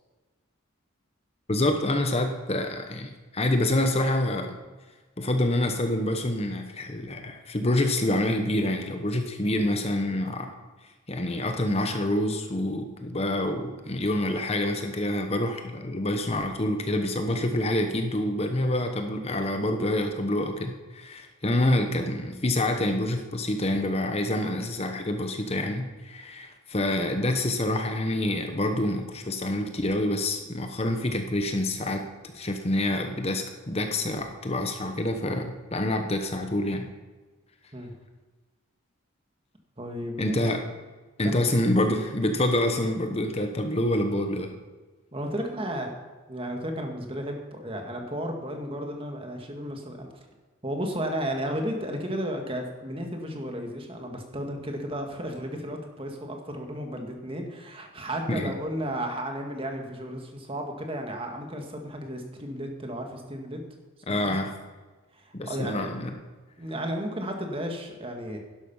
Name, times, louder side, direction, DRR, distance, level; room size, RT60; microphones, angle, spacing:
voice 1, 1.5-4.5 5.2-10.5 11.1-32.1 32.3-36.9 40.2-40.6 41.2-44.5 58.3-58.5 64.1-64.5 65.3-66.1, left 1 dB, 30° left, 5 dB, 1.0 m, -27 dB
voice 2, 39.8-40.4 41.2-41.4 45.1-45.9 46.3-50.1 50.6-63.6 64.1-64.3 65.1-65.9 66.6-68.4, equal, 25° right, 3 dB, 1.8 m, -33 dB
12.0 x 11.5 x 5.6 m, 1.3 s
head